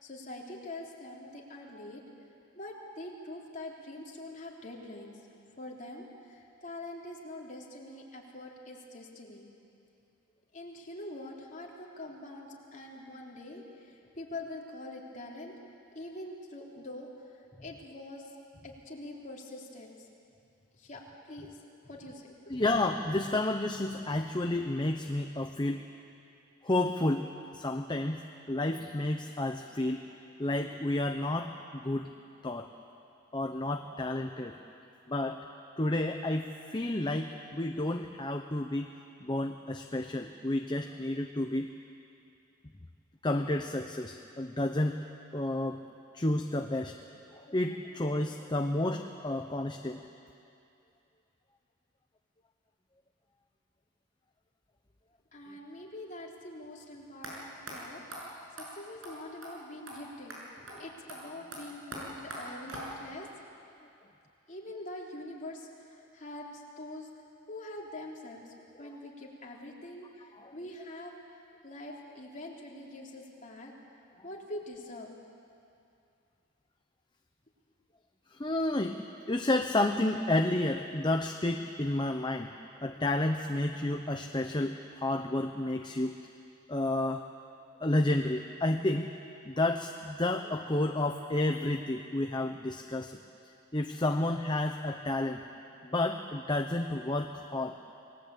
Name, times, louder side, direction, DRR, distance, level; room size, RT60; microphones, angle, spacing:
voice 1, 0.0-2.0 2.5-5.2 5.6-9.5 10.5-15.6 15.9-18.4 18.6-20.1 20.8-21.6 21.9-22.6 55.3-63.3 64.5-67.1 67.5-71.4 71.6-73.7 74.2-75.1, left 1 dB, 35° left, -2 dB, 3.6 m, -44 dB
voice 2, 22.5-25.8 26.6-27.3 27.5-30.1 30.4-32.1 32.4-32.7 33.3-34.6 35.1-35.4 35.8-38.9 39.2-41.7 43.2-45.0 45.3-45.8 46.1-46.9 47.3-50.0 70.4-70.5 78.4-79.0 79.3-82.5 82.8-86.2 86.7-87.3 87.8-89.1 89.4-93.2 93.7-95.4 95.8-97.8, left 1 dB, 20° left, 4 dB, 0.8 m, -31 dB
sound 1, 57.2-57.3 57.7-57.8 58.1-58.2 58.6-58.7 59.0-59.1 59.4-59.5 59.9-60.0 60.3-60.4 60.7-60.8 61.1-63.2, right 1 dB, 60° right, 6.8 m, -42 dB
29.0 x 19.5 x 8.5 m, 2.6 s
head